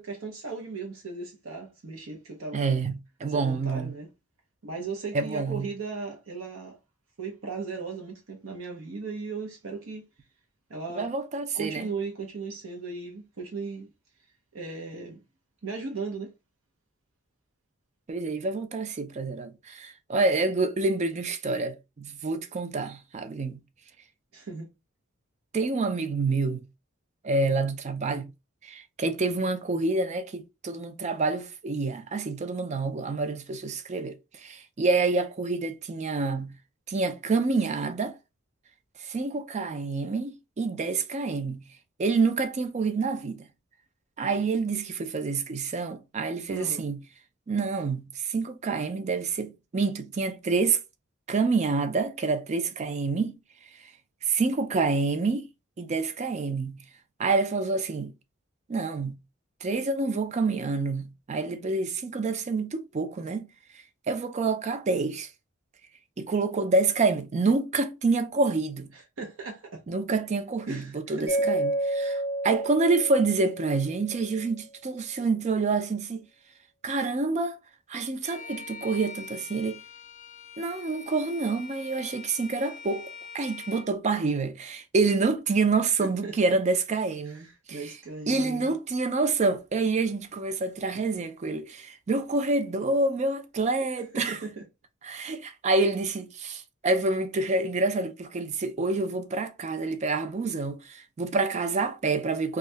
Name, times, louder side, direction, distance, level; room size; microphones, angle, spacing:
voice 1, 0.0-2.7 3.3-4.1 4.6-6.8 7.2-10.0 10.7-11.1 11.5-13.9 14.5-15.2 15.6-16.3 24.3-24.7 46.5-46.9 68.9-69.8 70.7-71.5 72.0-72.2 86.0-86.4 87.2-88.7 93.7-93.9 94.1-94.6, right 4 dB, 75° right, 0.7 m, -37 dB
voice 2, 2.5-3.9 5.1-5.7 11.0-11.9 18.1-23.6 25.5-26.7 27.2-28.3 28.6-36.5 36.9-38.2 39.0-41.6 42.0-43.4 44.2-47.0 47.5-50.8 51.3-53.4 54.3-55.5 55.8-56.8 57.2-58.1 58.7-59.2 59.6-63.5 64.1-65.3 66.2-68.9 69.9-76.2 76.8-77.6 77.9-79.8 80.6-87.8 88.3-94.4 95.0-102.6, right 3 dB, 35° right, 0.4 m, -27 dB
Mallet percussion, 71.3-74.3, right 1 dB, 55° right, 1.0 m, -30 dB
Bowed string instrument, 78.2-83.9, left 5 dB, 35° left, 0.5 m, -44 dB
2.7 x 2.3 x 3.2 m
head